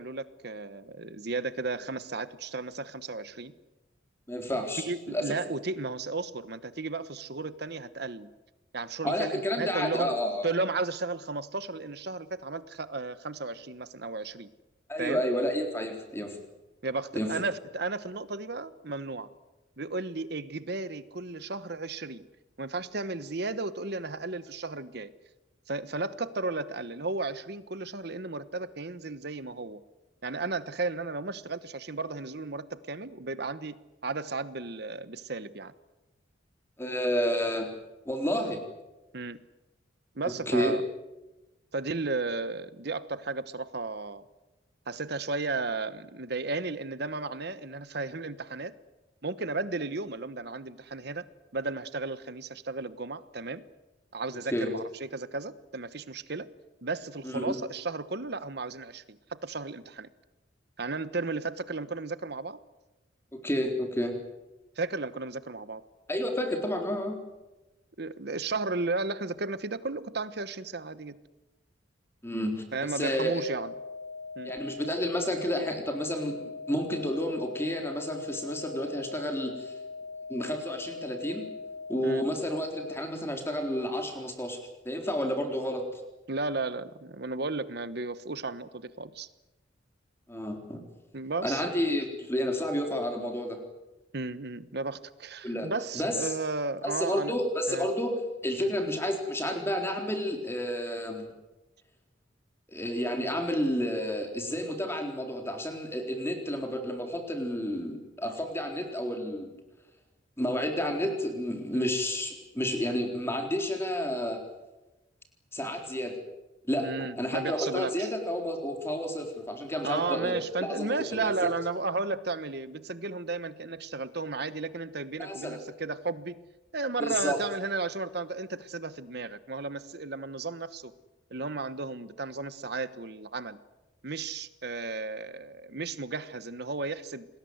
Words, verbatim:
يعملوا لك زياده كده خمس ساعات وتشتغل مثلا خمسة وعشرين. ما ينفعش تيجي للاسف. لا وتي... ما هو اصبر، ما انت هتيجي بقى في الشهور الثانيه هتقلل، يعني في الشهور اه اللي لا فاتت الكلام ده عادي. اه اه تقول لهم عاوز اشتغل خمستاشر لان الشهر اللي فات عملت خ... خمسة وعشرين مثلا او عشرين. ايوه فاهم؟ ايوه لا ينفع ينفع ينفع يا بختك. ينفع انا في انا في النقطه دي بقى ممنوع، بيقول لي اجباري كل شهر عشرين، وما ينفعش تعمل زياده وتقول لي انا هقلل في الشهر الجاي. ف... فلا تكتر ولا تقلل، هو عشرين كل شهر لان مرتبك هينزل زي ما هو. يعني انا اتخيل ان انا لو ما اشتغلتش عشرين برضه هينزلوا المرتب كامل وبيبقى عندي عدد ساعات بال... بالسالب يعني. آه والله. امم بس ف اوكي. فدي ال... دي اكتر حاجه بصراحه حسيتها شويه مضايقاني، لان ده ما معناه ان انا في ايام الامتحانات ممكن ابدل اليوم، اقول لهم ده انا عندي امتحان هنا، بدل ما هشتغل الخميس هشتغل الجمعه، تمام، عاوز اذاكر ما اوكي. اعرفش ايه كذا كذا، ده ما فيش مشكله. بس في الخلاصه مم. الشهر كله لا، هم عاوزين عشرين حتى في شهر الامتحانات. يعني انا الترم اللي فات فاكر لما كنا بنذاكر مع بعض، اوكي اوكي. فاكر لما كنا بنذاكر مع بعض ايوه فاكر طبعا. اه اه الشهر اللي اللي احنا ذاكرنا فيه ده كله كنت عامل فيه عشرين ساعه عادي جدا، مم. فاهم؟ ما بس بيرحموش آه، يعني. مم. يعني مش بتقلل مثلا كده حاجة. طب مثلا ممكن تقول لهم اوكي انا مثلا في السمستر دلوقتي هشتغل من خمسة وعشرين ثلاثين، مم. ومثلا وقت الامتحانات مثلا هشتغل عشرة خمستاشر، ده ينفع ولا برضه غلط؟ لا لا لا، انا بقول لك ما بيوافقوش على النقطه دي خالص. اه انا بس عندي يعني صاحبي يوافق على الموضوع ده. امم يا بختك. لا بس بس اه, بس آه انا برضه بس آه. برضه الفكره مش عايز مش عارف بقى نعمل آه يعني اعمل آه، ازاي متابعه للموضوع ده، عشان النت لما ب... لما بحط الارقام دي على النت او المواعيد دي على النت م- مش مش يعني ما عنديش انا ساعات زياده، لا امم انا ما حتى لو بشتغل بيحسبلكش. زياده فهو فهو صفر، فعشان كده مش عارف اه ده ماشي، فانت لحظه ماشي، لا لا لا، بالظبط. انا هقول لك تعمل ايه، بتسجلهم دايما كانك اشتغلتهم عادي، لكن انت بينك وبين نفسك مثلا كده حبي إيه، مره تعمل بالظبط. هنا العشرين مره تعمل، انت تحسبها في دماغك. ما هو لما الس- لما النظام نفسه اللي هم عندهم بتاع نظام الساعات والعمل مش آه مش مجهز ان هو يحسب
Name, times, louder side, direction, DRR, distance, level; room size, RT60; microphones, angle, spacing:
voice 1, 0.0-3.5 4.8-8.3 8.7-10.1 10.4-14.5 15.0-15.2 16.8-19.3 19.8-22.2 22.6-25.1 25.7-29.8 30.2-33.8 34.0-35.7 39.1-39.4 40.1-40.8 41.7-44.2 44.9-48.7 49.2-51.3 51.5-53.6 54.1-56.5 56.8-60.1 60.8-62.6 64.8-65.8 68.0-71.2 72.7-73.7 74.4-74.5 82.0-82.2 86.3-89.3 91.1-91.6 94.1-97.3 97.7-97.9 98.6-98.7 111.7-111.8 116.8-118.1 119.8-126.4 126.7-130.9 131.3-133.6 134.0-137.3, right 3 dB, 55° right, 15 dB, 1.2 m, -34 dB
voice 2, 4.3-5.3 9.0-10.5 14.9-16.4 17.1-17.3 36.8-37.7 38.1-38.6 40.2-40.7 54.5-54.7 57.2-57.6 63.3-64.1 66.1-67.2 72.2-72.5 72.9-73.3 74.4-79.7 80.3-81.4 81.9-84.6 84.8-85.9 90.3-90.8 91.4-93.6 95.4-96.3 96.8-101.3 102.7-109.5 110.4-114.4 115.5-116.2 116.7-116.9 117.2-121.3 125.2-125.6 127.0-127.4, equal, 15° left, 4 dB, 3.9 m, -30 dB
sound 1, 73.0-83.0, left 4 dB, 85° left, 1.8 m, -41 dB
28.5 x 20.5 x 8.1 m, 1.0 s
head